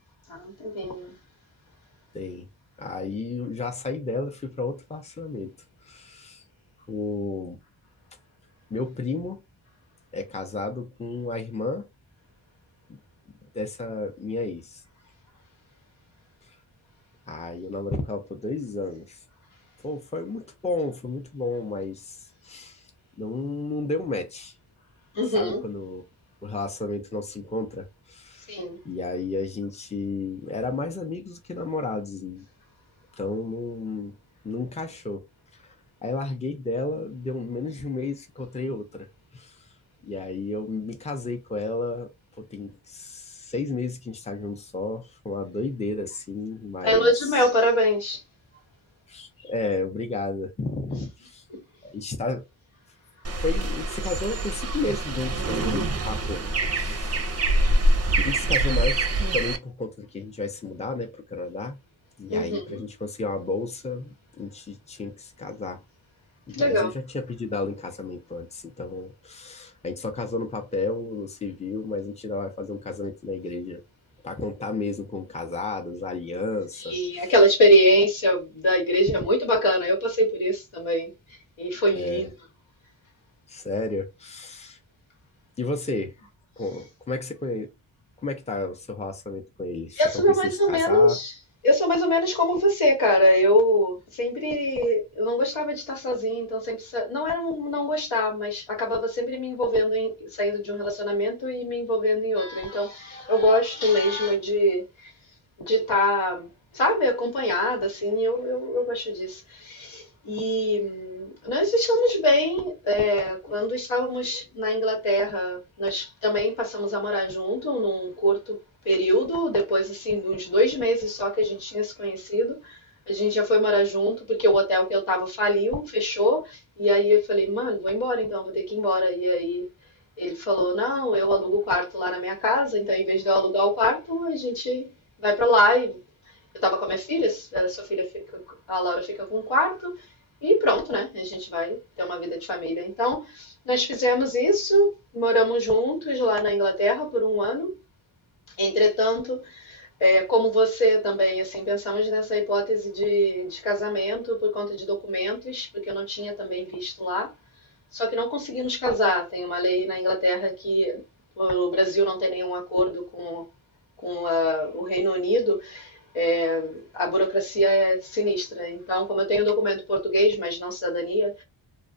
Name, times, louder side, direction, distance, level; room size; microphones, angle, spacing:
voice 1, 0.3-1.1 25.1-25.6 28.5-28.8 46.8-48.2 51.5-51.6 62.3-62.8 66.5-66.9 76.8-81.1 81.6-82.3 90.0-91.3 91.6-105.1 105.6-118.6 118.8-122.8 123.1-129.7 130.2-134.9 135.2-136.0 136.5-138.4 138.7-140.0 140.4-147.8 148.6-157.3 157.9-161.0 161.4-163.4 164.0-171.4, equal, 80° left, 1.2 m, -24 dB
voice 2, 2.1-2.5 2.8-5.5 5.8-6.4 6.9-7.6 8.7-9.4 10.1-11.9 12.9-13.0 13.5-14.8 17.3-19.2 19.8-22.2 22.4-22.8 23.2-24.5 25.4-26.0 26.4-28.6 28.8-32.5 33.2-34.1 34.4-35.2 36.0-39.1 39.3-39.6 40.0-42.1 42.4-47.1 49.1-51.4 51.8-52.4 53.4-57.3 58.2-59.1 59.3-61.8 62.2-65.8 66.5-73.8 74.2-77.3 81.9-82.2 83.5-84.8 85.6-86.1 86.6-87.7 88.2-91.2 114.3-114.4, left 3 dB, 15° left, 0.6 m, -32 dB
sound 1, 53.2-59.6, right 2 dB, 35° right, 0.5 m, -24 dB
2.3 x 2.1 x 2.5 m
cardioid pair, 60°, 47 cm